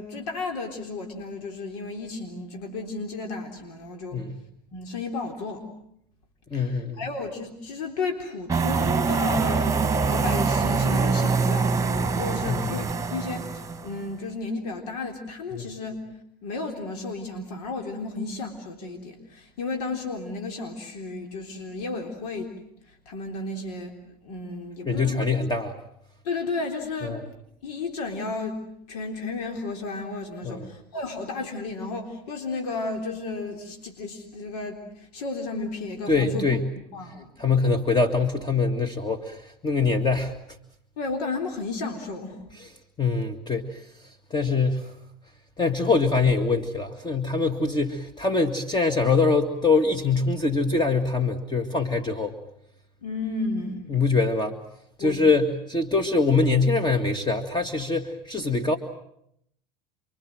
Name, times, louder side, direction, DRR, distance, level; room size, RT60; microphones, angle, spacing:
voice 1, 0.0-4.2 4.7-5.7 6.5-16.0 16.4-22.5 22.9-23.9 24.2-25.3 26.2-27.2 27.6-28.6 28.9-36.5 36.7-37.3 41.0-42.4 53.0-53.9 55.0-55.4, left 3 dB, 70° left, 4 dB, 3.8 m, -33 dB
voice 2, 6.5-7.0 12.5-12.8 15.5-15.7 24.9-25.8 27.0-27.2 30.4-30.7 36.1-36.6 37.4-40.4 42.6-42.7 43.0-45.0 45.6-52.4 53.9-54.6 55.0-58.8, left 4 dB, 20° left, 7 dB, 2.1 m, -24 dB
sound 1, 8.5-14.0, right 5 dB, 15° right, 1.8 m, -24 dB
29.0 x 24.0 x 7.8 m, 0.75 s
hypercardioid pair, 80°, 20 cm